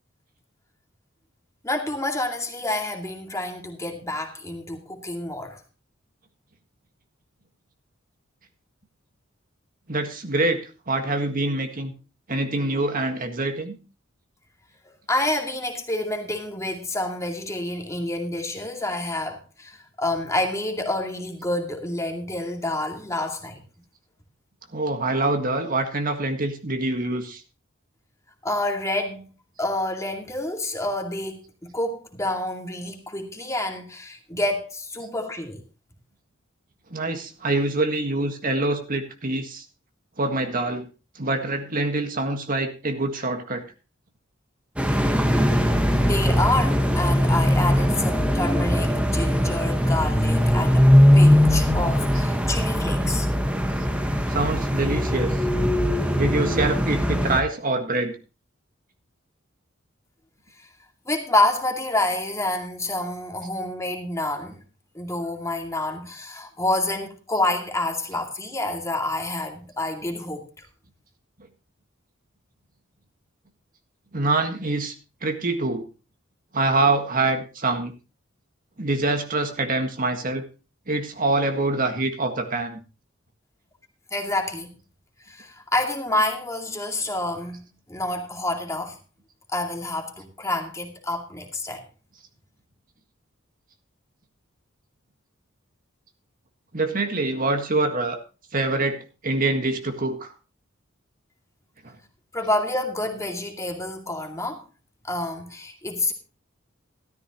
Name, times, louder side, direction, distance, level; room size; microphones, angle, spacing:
voice 1, 1.6-5.6 15.1-23.6 28.4-29.3 29.6-35.6 46.0-50.9 51.1-53.3 61.1-64.6 64.9-70.5 84.1-84.7 85.3-89.0 89.5-91.8 102.3-104.6 105.0-106.1, left 2 dB, 15° left, 2.4 m, -28 dB
voice 2, 9.9-11.9 12.3-13.8 24.7-27.4 36.9-39.6 40.2-40.9 41.1-43.6 52.1-52.2 54.3-55.4 56.1-58.1 74.1-74.9 75.2-75.8 76.5-77.9 78.8-80.4 80.9-82.8 96.7-98.2 98.5-99.0 99.2-100.3 101.8-102.0, right 2 dB, 45° right, 1.7 m, -25 dB
sound 1, 44.8-57.4, equal, 5° right, 1.4 m, -20 dB
13.5 x 13.5 x 3.0 m
head